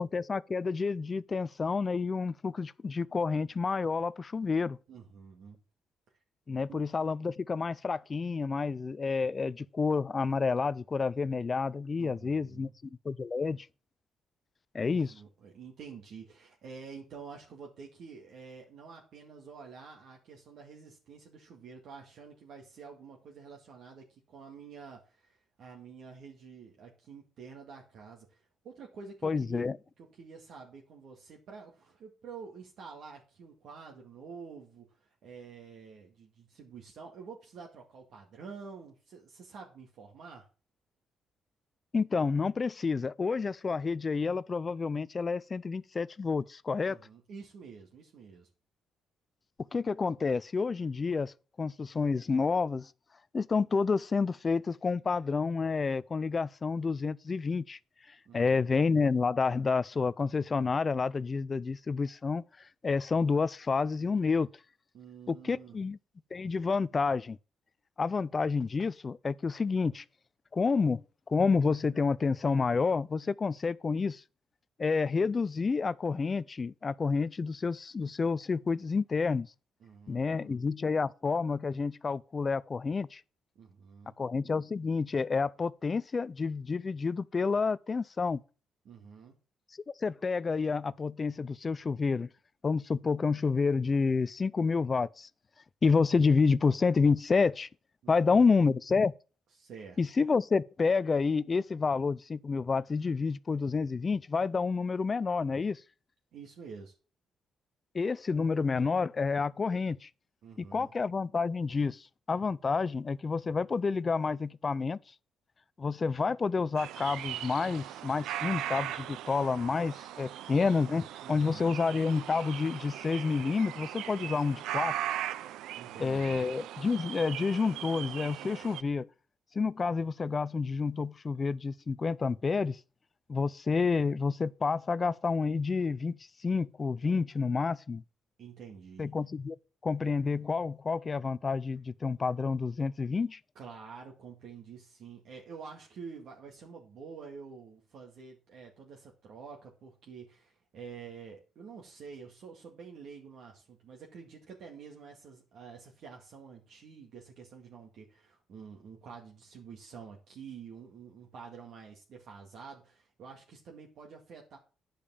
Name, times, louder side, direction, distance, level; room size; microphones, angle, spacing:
voice 1, 0.0-4.8 6.5-12.7 13.0-13.7 14.7-15.1 29.2-29.8 41.9-47.0 49.7-52.9 53.3-57.8 58.3-62.4 62.8-64.5 65.3-66.0 66.3-67.4 68.0-70.0 70.5-71.0 71.3-74.2 74.8-79.5 80.1-83.2 84.2-88.4 90.0-92.3 92.6-95.3 95.8-97.7 98.1-99.1 100.0-105.8 107.9-110.1 110.6-115.0 115.8-125.0 126.0-129.1 129.6-132.8 133.3-138.0 139.0-139.6 139.8-143.4, left 4 dB, 35° left, 0.4 m, -29 dB
voice 2, 4.9-5.6 6.7-6.8 12.0-12.7 14.9-29.7 30.0-40.5 46.9-48.5 58.3-58.7 64.9-65.8 79.8-80.6 83.6-84.1 88.8-89.3 98.0-98.5 99.6-100.0 106.3-106.9 110.4-110.9 121.2-121.8 125.8-126.5 138.4-139.2 143.6-164.6, right 5 dB, 70° right, 2.0 m, -48 dB
sound 1, 116.8-128.8, right 12 dB, 85° right, 0.5 m, -39 dB
10.5 x 5.1 x 7.1 m
cardioid pair, 90°, 0 cm